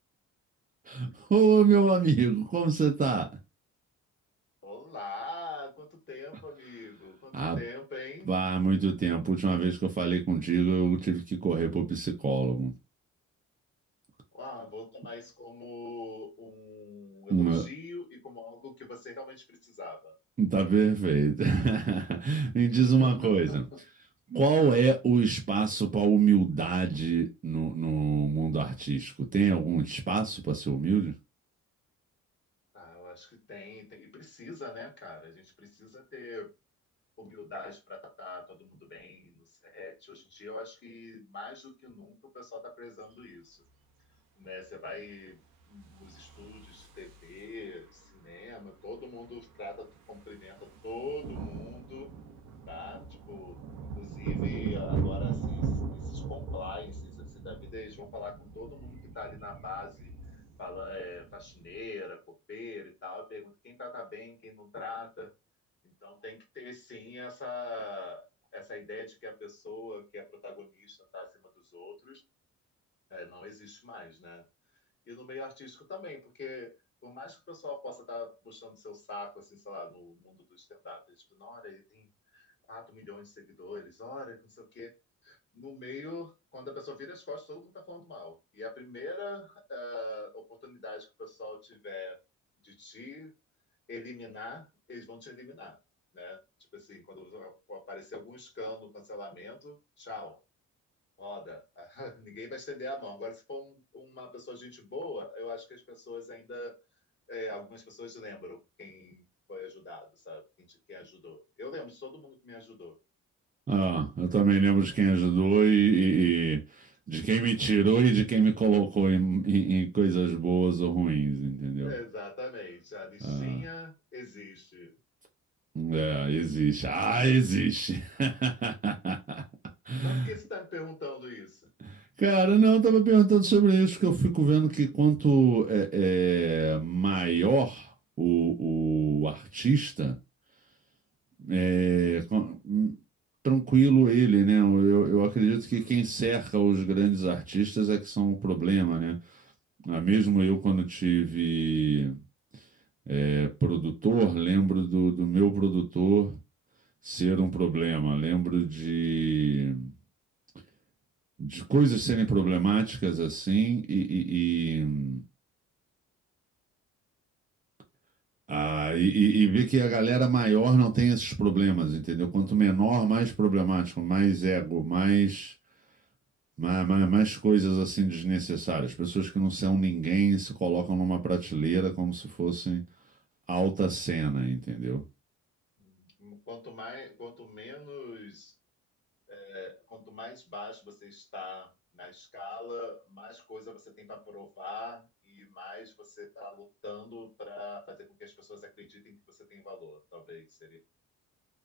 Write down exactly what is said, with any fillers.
Ô, meu amigo, como você tá? Olá, quanto tempo, amigo? Quanto Ah, tempo, hein? há muito tempo. A última vez que eu falei contigo, eu tive que correr para o psicólogo. Ah, vou tomar isso como um Uma- elogio e como algo que você realmente precisava. Tá perfeito. Me diz uma coisa: qual é o espaço para humildade no, no mundo artístico? Tem algum espaço para ser humilde? Ah, eu acho que tem, tem, e precisa, né, cara? A gente precisa ter humildade para tratar todo mundo bem no set. Hoje em dia, eu acho que mais do que nunca o pessoal está prezando isso, né? Você vai nos estúdios de T V, de cinema, todo mundo trata, cumprimenta todo mundo, tá? Tipo, inclusive agora esses, esses compliances assim, da vida, eles vão falar com todo mundo que está ali na base, fala, é, faxineira, copeira e tal, e pergunta quem trata bem, quem não trata. Então tem que ter sim essa essa ideia de que a pessoa que é protagonista está acima dos outros, é, não existe mais, né? E no meio artístico também, porque por mais que o pessoal possa estar puxando seu saco, assim, sei lá, no mundo do stand-up, eles falam, olha, ele tem quatro milhões de seguidores, olha, não sei o quê. No meio, quando a pessoa vira as costas, todo mundo está falando mal. E a primeira uh, oportunidade que o pessoal tiver de te eliminar, eles vão te eliminar, né? Tipo assim, quando aparecer algum escândalo, cancelamento, tchau. Roda. Ninguém vai estender a mão. Agora, se for um- uma pessoa de gente boa, eu acho que as pessoas ainda. É, algumas pessoas lembram quem foi ajudado, sabe? Quem, te- quem ajudou. Eu lembro de todo mundo que me ajudou. Ah, eu também lembro de quem ajudou e, e- e de quem me tirou e de quem me colocou em, em- em coisas boas ou ruins, entendeu? Exatamente. A Ah. listinha existe. É, existe. Ah, existe. Mas por que você está me perguntando isso? Cara, não, eu tava perguntando sobre isso, que eu fico vendo que quanto é, é, maior o, o artista, é, com- tranquilo ele, né? Eu, eu acredito que quem cerca os grandes artistas é que são o problema, né? Ah, mesmo eu, quando tive é, produtor, lembro do, do meu produtor ser um problema. Lembro de de coisas serem problemáticas assim e, e, e, ah, e- e ver que a galera maior não tem esses problemas, entendeu? Quanto menor, mais problemático, mais ego, mais, mais, mais, mais coisas assim desnecessárias. Pessoas que não são ninguém se colocam numa prateleira como se fossem alta cena, entendeu? Quanto mais, quanto menos, é, quanto mais baixo você está na escala, mais coisa você tem para provar e mais você está lutando para fazer com que as pessoas acreditem que você tem valor. Talvez seria.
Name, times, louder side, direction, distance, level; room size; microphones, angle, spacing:
voice 1, 0.9-3.3 7.3-7.6 8.3-12.7 17.3-17.6 20.4-23.6 24.3-31.1 113.7-121.9 123.2-123.6 125.7-129.4 129.9-130.3 131.8-140.2 141.4-142.9 143.4-149.4 149.8-152.2 153.1-156.4 157.0-159.9 161.4-165.2 168.5-175.5 176.6-182.8 183.5-185.0, right 5 dB, 25° right, 0.5 m, -25 dB
voice 2, 4.6-8.3 14.3-20.1 22.8-23.8 32.7-36.5 37.2-43.6 44.4-45.4 45.7-52.1 52.7-53.6 53.9-60.1 60.6-65.3 65.8-68.3 68.5-71.4 71.7-72.2 73.1-74.4 75.1-76.7 77.0-82.1 82.3-84.9 85.2-92.2 92.6-93.3 93.9-95.8 96.1-96.4 96.7-100.4 101.2-106.8 107.3-109.2 109.5-113.0 121.8-125.0 130.0-131.6 145.5-146.3 185.8-188.5 189.3-200.8, left 2 dB, 40° left, 1.2 m, -43 dB
sound 1, 46.0-47.6 48.9-49.0 49.2-49.4 49.7-61.8, right 5 dB, 80° right, 0.7 m, -37 dB
2.4 x 2.4 x 2.4 m
cardioid pair, 90°, 30 cm